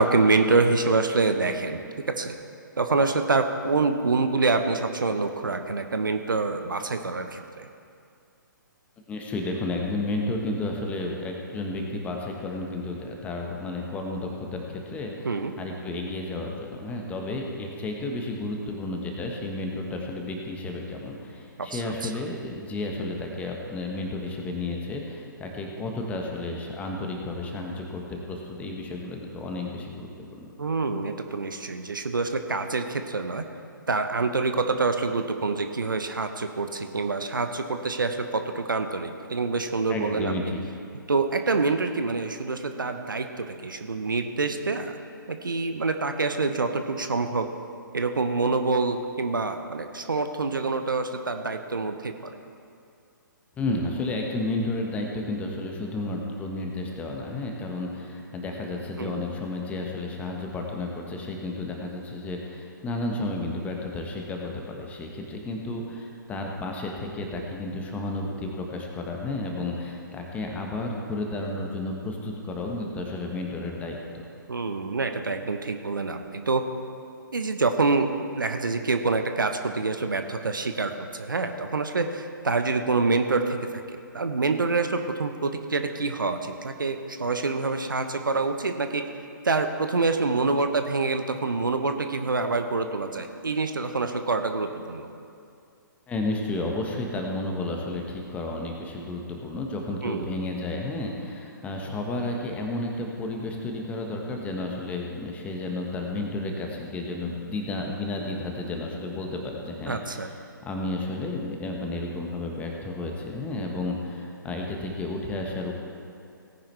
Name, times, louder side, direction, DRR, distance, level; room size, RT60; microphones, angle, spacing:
voice 1, 0.0-1.8 2.1-2.4 2.8-7.7 15.2-15.5 21.6-22.1 30.6-33.4 33.9-40.3 41.1-45.0 45.3-47.5 47.9-52.1 59.0-59.2 74.5-76.6 77.3-78.1 78.4-89.0 89.4-95.1 100.0-100.3 109.9-110.3, right 3 dB, 75° right, 7 dB, 0.9 m, -26 dB
voice 2, 9.1-30.5 39.9-40.6 53.6-74.3 96.1-110.3 110.6-115.7, left 2 dB, 10° left, 1 dB, 1.3 m, -32 dB
17.5 x 10.0 x 3.3 m, 2.4 s
figure-of-eight pair, 125°, 11 cm